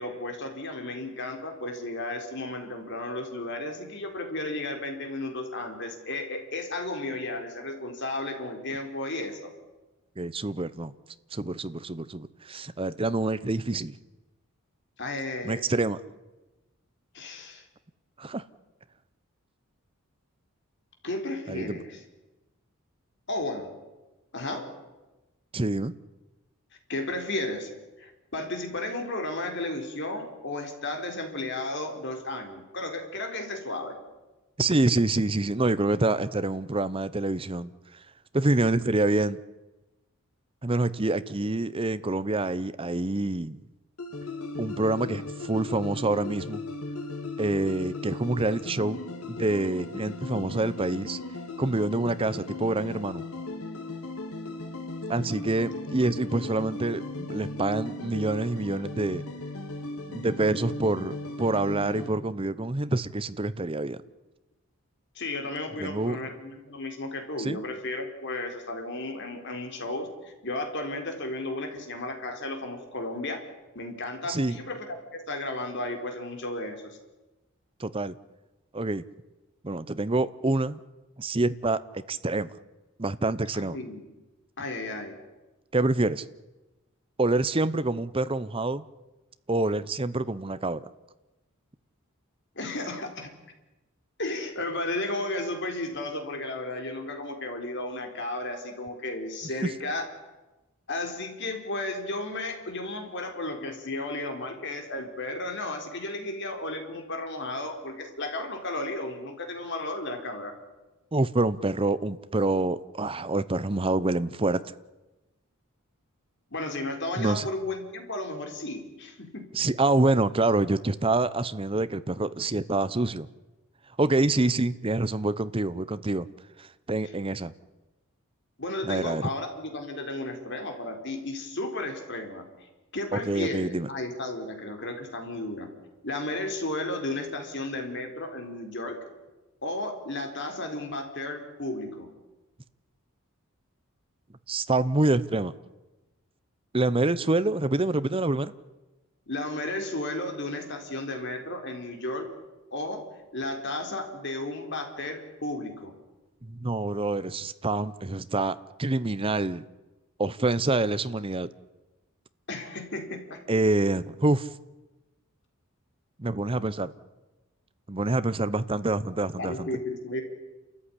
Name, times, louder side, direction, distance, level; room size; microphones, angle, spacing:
voice 1, 0.0-9.5 15.0-15.7 17.1-17.6 21.0-22.0 23.3-23.7 24.3-24.7 26.9-27.7 28.0-33.9 65.2-73.4 73.7-77.0 83.5-84.0 84.6-85.1 92.6-93.3 94.2-100.1 100.9-110.5 116.5-119.4 128.6-132.4 132.9-135.7 136.0-139.0 139.6-142.1 149.3-152.3 152.7-153.0 153.3-155.9 162.5-163.4 169.4-170.2, left 2 dB, 55° left, 4.1 m, -33 dB
voice 2, 10.2-10.9 11.3-13.9 15.4-16.0 18.2-18.4 21.5-21.8 25.5-25.9 34.6-37.7 38.3-39.4 40.6-43.6 44.6-46.6 47.4-49.0 49.3-51.2 51.6-53.2 55.1-59.2 60.1-64.0 65.8-66.2 67.4-67.6 74.3-74.6 77.8-78.1 78.7-79.0 79.6-80.8 81.2-82.5 83.0-83.8 85.7-86.2 87.2-88.8 89.5-90.8 111.1-114.6 117.2-117.5 119.5-123.3 124.0-126.3 126.6-127.5 128.8-129.3 133.1-133.9 144.5-145.5 146.7-148.5 156.4-159.6 160.2-161.5 163.5-164.5 166.2-166.9 167.9-169.7, right 2 dB, 25° right, 0.8 m, -26 dB
sound 1, 44.0-62.1, left 2 dB, 85° left, 3.5 m, -37 dB
29.0 x 14.0 x 9.9 m
head